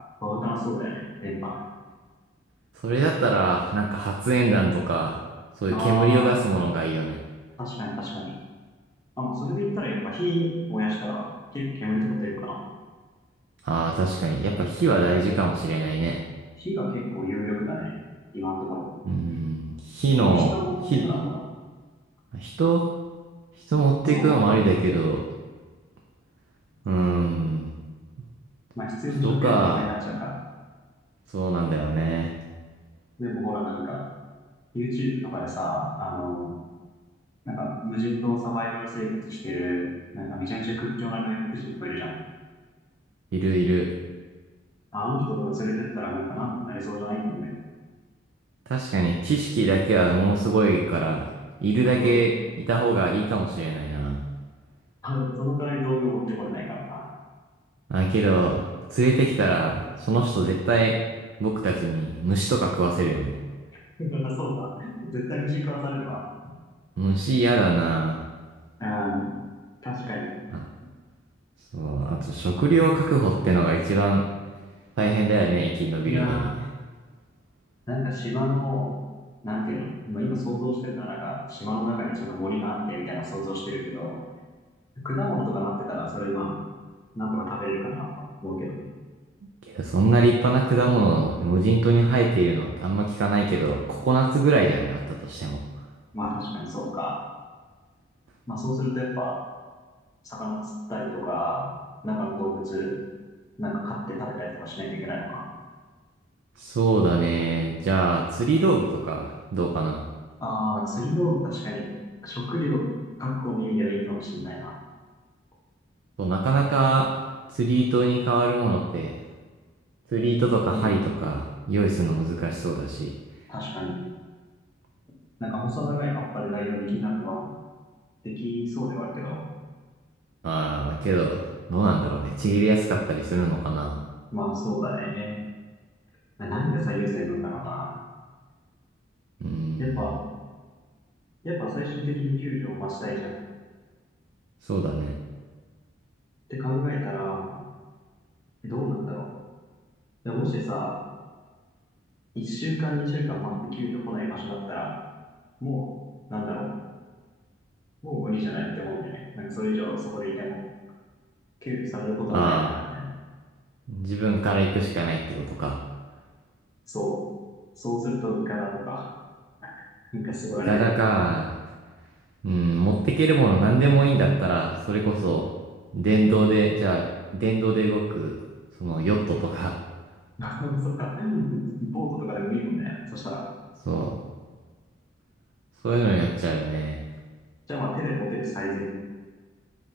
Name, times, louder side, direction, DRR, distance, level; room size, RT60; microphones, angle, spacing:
voice 1, 0.2-1.6 5.7-6.3 7.6-8.3 9.2-11.3 11.5-12.6 16.6-18.0 18.3-18.9 20.2-21.4 24.1-24.4 28.8-30.4 33.2-34.0 34.7-36.6 37.4-42.1 44.9-47.6 51.8-52.2 55.0-57.1 64.0-66.2 68.8-69.3 69.8-70.3 76.0-76.6 77.9-78.9 79.4-84.2 85.0-86.6 87.1-88.1 88.4-88.9 96.1-97.2 98.5-99.4 100.2-100.6 100.9-101.7 102.0-102.9 103.6-105.5 110.4-111.8 112.2-112.8 113.2-114.8 120.7-121.0 123.5-124.0 125.4-127.5 128.2-129.4 134.3-135.3 136.4-138.0 139.8-140.1 141.4-143.3 146.5-147.6 148.6-149.2 150.2-151.0 152.3-154.9 155.6-155.9 156.3-156.6 158.0-160.6 161.6-163.1 166.9-167.2 167.8-169.1 169.6-169.7 170.1-170.8 180.4-183.4 187.7-188.8, left 1 dB, 20° left, -4 dB, 0.7 m, -29 dB
voice 2, 2.8-5.2 5.6-7.2 13.6-16.2 19.1-20.5 20.8-21.0 22.3-22.9 23.7-25.2 26.9-27.7 29.2-29.8 31.3-32.3 43.3-43.9 48.7-51.3 51.6-52.3 52.7-54.2 57.9-61.0 61.4-63.4 67.0-68.2 70.5-70.7 71.7-74.2 75.0-76.5 89.7-95.6 106.6-110.1 116.2-117.1 117.5-119.1 120.1-123.1 130.4-134.0 139.4-140.2 144.7-145.2 162.3-162.7 163.9-165.8 170.7-171.5 172.4-175.5 175.9-177.1 177.3-178.4 178.8-179.7 183.9-184.1 185.8-187.0, right 3 dB, 65° right, 1 dB, 0.3 m, -23 dB
5.0 x 2.3 x 2.8 m, 1.4 s
head